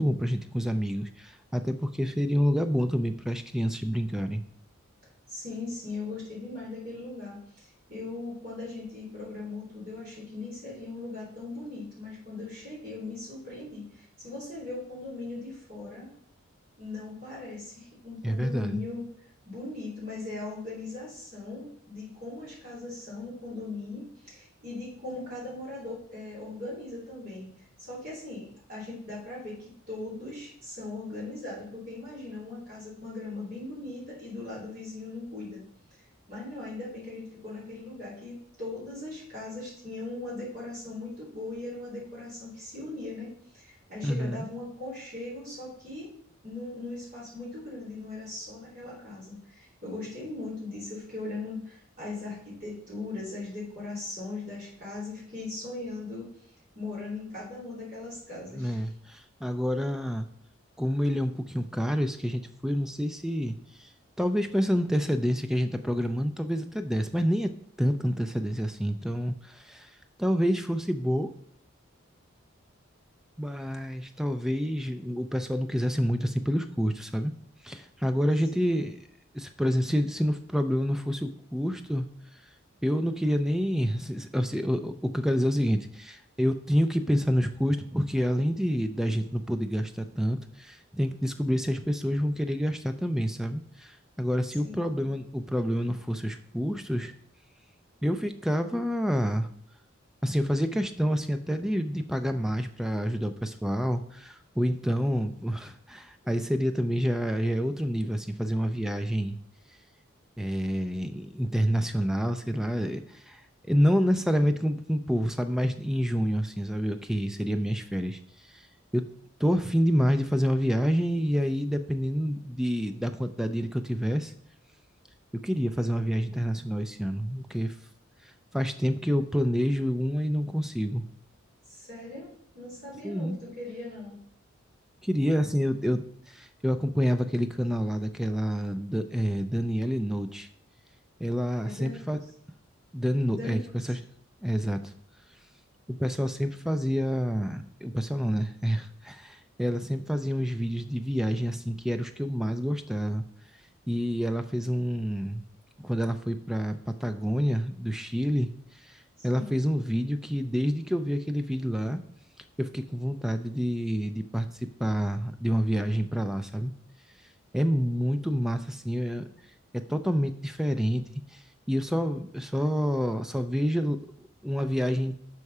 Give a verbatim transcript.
bom pra gente ir com os amigos. Até porque seria um lugar bom também para as crianças brincarem. Sim, sim, eu gostei demais daquele lugar. Eu, quando a gente programou tudo, eu achei que nem seria um lugar tão bonito, mas quando eu cheguei, eu me surpreendi. Se você vê o condomínio de fora, não parece um É verdade. condomínio bonito, mas é a organização de como as casas são no condomínio e de como cada morador é, organiza também. Só que assim, a gente dá para ver que todos são organizados, porque imagina uma casa com uma grama bem bonita e do lado o vizinho não cuida. Mas não, ainda bem que a gente ficou naquele lugar que todas as casas tinham uma decoração muito boa e era uma decoração que se unia, né? Aí chega, Uhum. dava um aconchego, só que num, num espaço muito grande, não era só naquela casa. Eu gostei muito disso, eu fiquei olhando as arquiteturas, as decorações das casas e fiquei sonhando morando em cada uma daquelas casas. É. Agora, como ele é um pouquinho caro, esse que a gente foi, eu não sei se. Talvez com essa antecedência que a gente está programando, talvez até desse, mas nem é tanta antecedência assim. Então, talvez fosse bom, mas talvez o pessoal não quisesse muito assim pelos custos, sabe? Agora a gente, se, por exemplo, se, se no problema não fosse o custo, eu não queria nem. se- se- assim, O, o que eu quero dizer é o seguinte: eu tinha que pensar nos custos, porque além de da gente não poder gastar tanto, tem que descobrir se as pessoas vão querer gastar também, sabe? Agora, se o Sim, problema, o problema não fosse os custos, eu ficava. Assim, eu fazia questão assim até de, de pagar mais para ajudar o pessoal, ou então. Aí seria também já, já é outro nível, assim, fazer uma viagem é, internacional, sei lá. é, Não necessariamente com, com o povo, sabe? Mas em junho, assim, sabe? O que seria minhas férias. Eu tô afim demais de fazer uma viagem e aí, dependendo de, da quantidade de dinheiro que eu tivesse, eu queria fazer uma viagem internacional esse ano. Porque f- faz tempo que eu planejo uma e não consigo. sério? Não sabia não Sim. que tu queria não. Queria, assim, eu, eu, eu acompanhava aquele canal lá daquela Da- é, Danielle Note. Ela Ainda sempre não. faz. Dan, No- é, que o pessoal. Danos. É, exato. O pessoal sempre fazia. O pessoal não, né? Ela sempre fazia uns vídeos de viagem, assim, que eram os que eu mais gostava. E ela fez um. Quando ela foi pra Patagônia, do Chile, ela fez Sim. um vídeo que, desde que eu vi aquele vídeo lá, eu fiquei com vontade de, de participar de uma viagem pra lá, sabe? É muito massa, assim, é, é totalmente diferente. E eu só, eu só, só vejo uma viagem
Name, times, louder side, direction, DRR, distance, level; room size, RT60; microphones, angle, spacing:
voice 1, 0.0-4.4 18.2-18.8 44.0-44.5 58.5-60.3 60.8-63.9 64.2-67.5 67.8-69.9 70.2-71.3 73.4-77.3 77.6-79.0 79.3-82.1 82.8-97.1 98.0-99.5 100.2-109.4 110.4-113.4 113.7-118.7 118.9-119.1 119.4-124.3 125.4-127.8 128.5-131.0 133.0-133.4 135.0-140.5 141.2-142.2 142.9-143.6 143.8-144.0 144.4-144.9 145.9-153.2 153.9-155.4 155.8-158.5 158.8-162.0 162.6-166.7 167.5-169.2 169.7-174.0 174.4-175.1, equal, ahead, 7 dB, 0.3 m, -28 dB
voice 2, 5.3-16.1 16.8-27.5 27.8-35.6 36.3-46.1 46.4-58.9 94.6-95.1 131.6-134.2 141.6-142.0 143.3-143.6 143.9-144.0 159.2-159.6, left 2 dB, 45° right, -8 dB, 3.0 m, -39 dB
5.7 x 4.8 x 5.4 m, 0.65 s
head